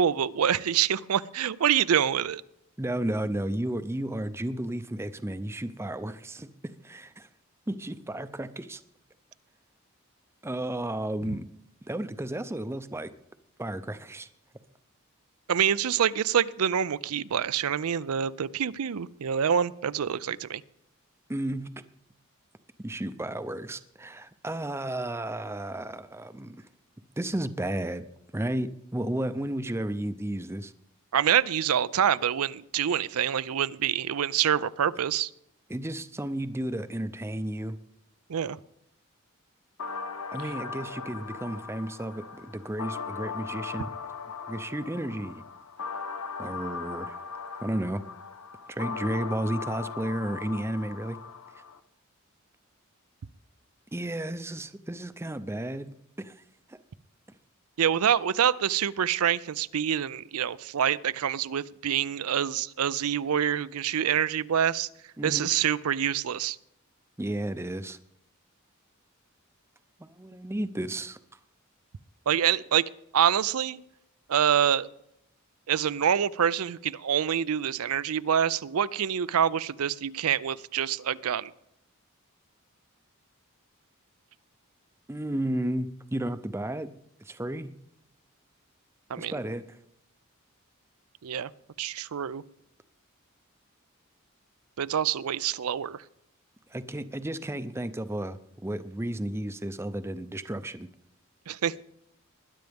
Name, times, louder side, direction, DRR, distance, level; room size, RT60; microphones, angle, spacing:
voice 1, 0.0-2.4 15.5-20.6 31.1-35.3 38.3-38.6 57.8-64.9 65.2-66.6 72.3-73.8 74.3-74.9 75.7-81.5 89.1-89.3 91.2-91.5 91.8-92.4 94.8-96.0 101.5-101.8, right 9 dB, 85° right, 18 dB, 0.5 m, -26 dB
voice 2, 2.8-7.3 7.7-8.8 10.4-11.5 11.8-13.1 13.6-14.3 21.3-21.7 22.8-26.7 27.2-28.0 28.3-30.7 35.7-37.8 40.3-43.9 44.5-45.4 46.4-47.2 47.6-48.0 48.7-51.2 53.9-56.4 56.7-56.8 65.2-65.5 67.2-68.0 70.0-71.2 85.1-86.9 87.2-87.7 89.2-89.6 96.7-100.9, right 1 dB, 10° right, 12 dB, 0.6 m, -33 dB
sound 1, 39.8-51.8, left 5 dB, 85° left, 1.0 m, -38 dB
20.5 x 10.5 x 3.5 m, 0.77 s
head